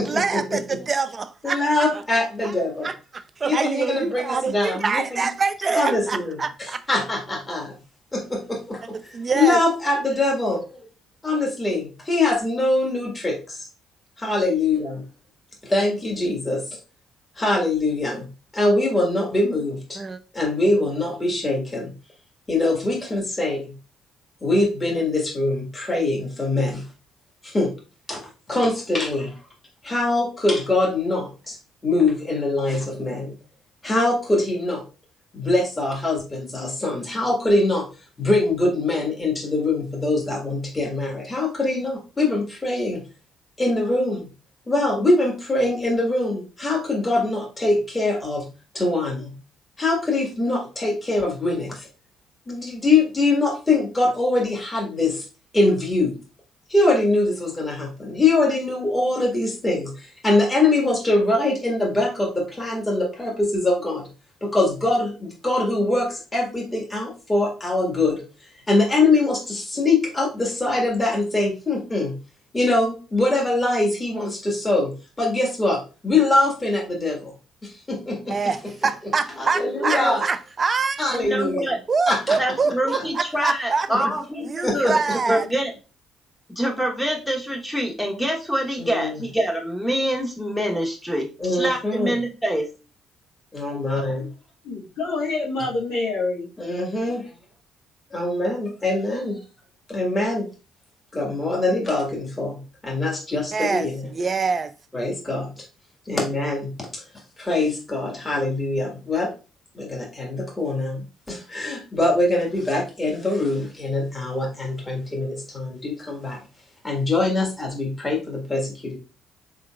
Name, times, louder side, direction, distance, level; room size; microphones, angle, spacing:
voice 1, 0.0-1.9 2.4-2.5 2.8-6.8 9.1-9.6 20.0-20.2 78.3-81.2 81.9-83.9 84.5-85.5 103.5-104.7, right 4 dB, 40° right, 0.5 m, -25 dB
voice 2, 1.4-2.9 3.4-5.3 5.7-7.8 8.1-9.0 9.3-10.9 11.2-13.7 14.2-15.0 15.6-16.6 17.4-20.0 20.3-21.9 22.5-23.8 24.4-26.9 27.4-27.7 28.1-28.2 28.5-29.3 29.8-31.6 31.8-33.3 33.8-34.8 35.3-37.9 38.2-43.0 43.6-44.3 44.7-48.5 48.7-49.4 49.8-51.9 52.5-55.2 55.5-56.2 56.7-64.1 64.4-68.2 68.7-72.2 72.5-77.3 77.6-78.4 79.4-80.2 81.0-81.6 82.1-82.4 82.9-83.0 83.9-84.0 84.6-84.9 88.8-89.2 91.4-92.1 93.5-94.3 96.6-97.3 98.1-99.4 99.9-100.5 101.1-104.1 104.9-105.6 106.1-107.0 107.4-109.3 109.7-116.4 116.8-119.0, left 2 dB, 25° left, 1.8 m, -23 dB
voice 3, 81.1-81.8 82.4-85.0 85.3-85.7 86.5-92.7, equal, 5° left, 1.2 m, -25 dB
voice 4, 94.0-94.3 94.6-96.5, left 3 dB, 80° left, 1.8 m, -27 dB
3.7 x 3.7 x 2.4 m
supercardioid pair, 60°, 0 cm